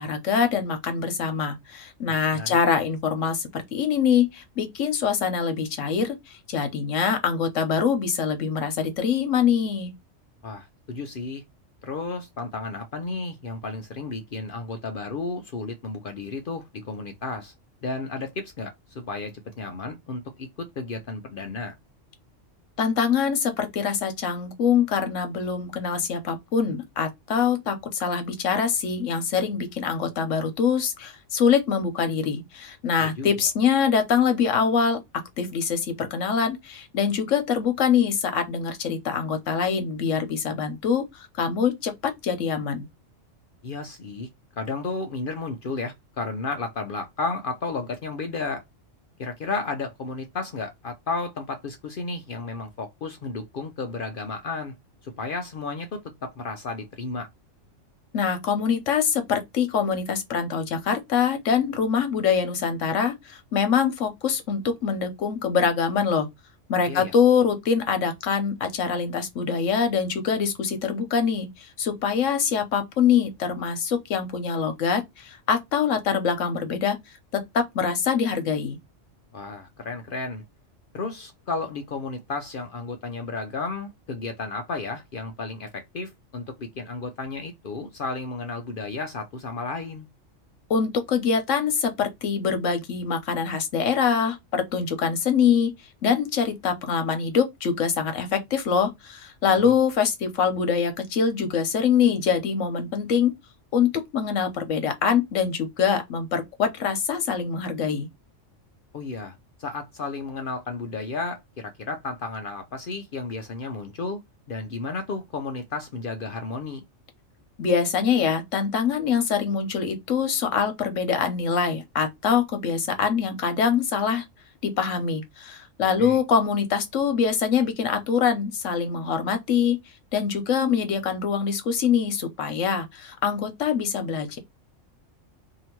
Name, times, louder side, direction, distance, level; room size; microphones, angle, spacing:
voice 1, 0.0-9.9 22.8-35.0 35.4-42.9 58.1-66.3 66.7-77.0 77.3-78.8 90.7-95.7 96.0-103.3 103.7-108.1 117.6-124.2 124.6-129.8 130.1-134.4, left 6 dB, 75° left, 1.2 m, -24 dB
voice 2, 2.1-2.6 10.4-11.4 11.8-17.5 17.8-21.7 33.0-33.3 43.6-44.3 44.6-48.6 49.2-54.7 55.0-57.3 66.9-67.1 79.3-80.4 80.9-90.1 99.6-99.7 108.9-114.2 114.5-116.8 126.0-126.2, left 3 dB, 55° left, 0.7 m, -33 dB
2.9 x 2.7 x 4.4 m
omnidirectional pair, 1.3 m